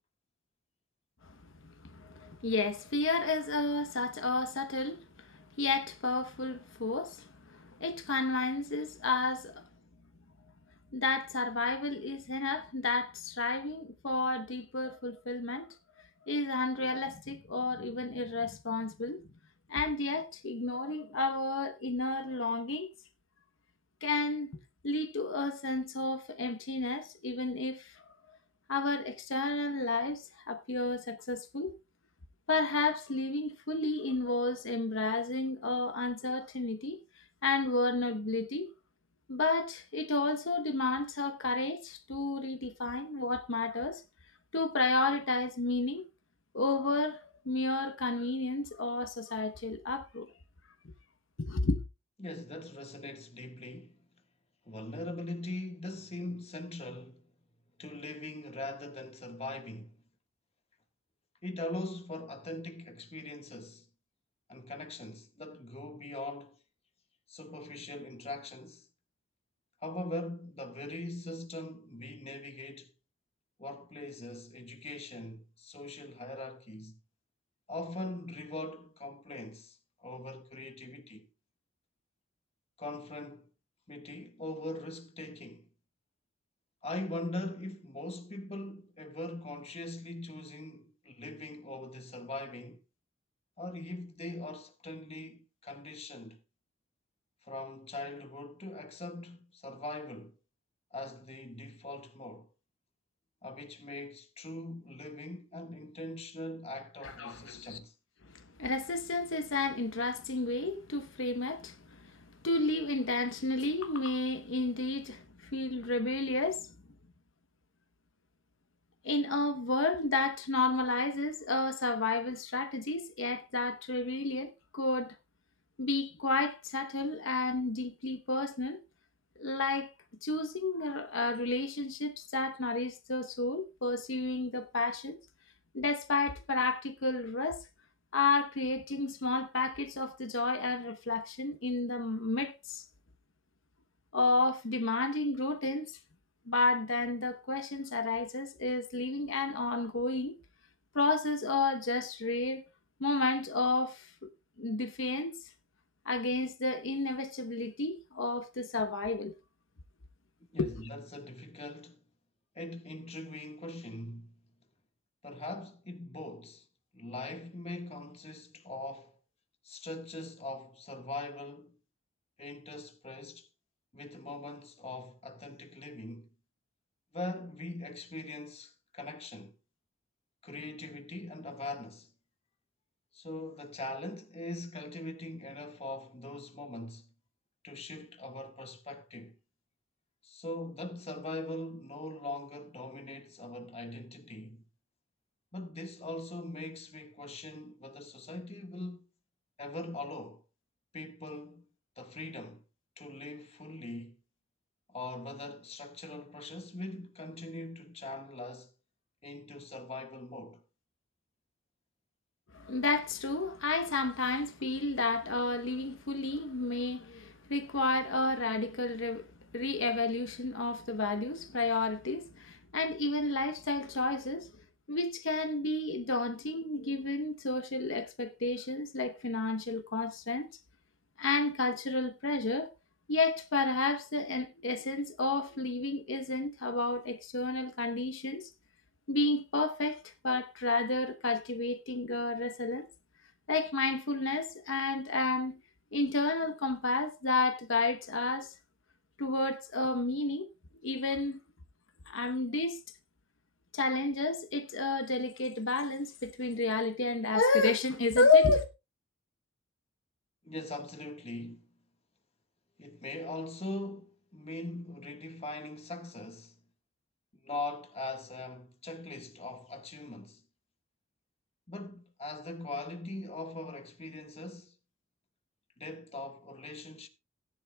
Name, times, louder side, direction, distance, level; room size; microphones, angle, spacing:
voice 1, 1.9-9.7 10.9-15.7 16.3-19.2 19.7-22.9 24.0-24.5 24.8-28.0 28.7-31.7 32.5-37.0 37.4-38.7 39.3-44.0 44.5-46.0 46.5-50.3 51.4-51.8 107.0-107.8 108.3-112.1 112.4-116.7 119.0-125.1 125.8-128.8 129.4-129.9 130.2-135.2 135.7-137.6 138.1-142.8 144.1-146.0 146.5-150.4 150.9-152.6 153.0-154.3 154.6-155.3 156.1-159.3 160.6-160.7 212.5-224.5 224.9-230.5 231.2-232.7 233.1-238.5 239.1-242.9 243.5-245.6 245.9-248.5 249.2-250.5 250.8-251.4 252.1-252.8 253.7-258.7, left 3 dB, 75° left, 1.0 m, -31 dB
voice 2, 52.2-54.0 54.6-57.2 57.8-60.0 61.4-63.9 64.5-66.6 67.3-68.9 69.8-72.9 73.6-77.0 77.7-81.3 82.8-83.5 83.9-85.7 86.8-92.8 93.6-96.4 97.4-100.4 100.9-102.5 103.4-107.9 160.5-162.0 162.5-164.3 165.2-166.7 166.9-169.2 169.6-171.8 172.4-173.5 173.9-176.3 177.1-179.5 180.4-182.1 183.1-187.1 187.6-189.3 190.2-194.6 195.5-199.1 199.6-200.4 200.9-201.6 202.0-202.6 203.0-204.2 204.9-208.7 209.2-210.6 260.4-261.7 262.8-266.5 267.4-270.4 271.7-274.8 275.8-277.1, left 2 dB, 30° left, 1.5 m, -42 dB
16.5 x 10.5 x 2.3 m
head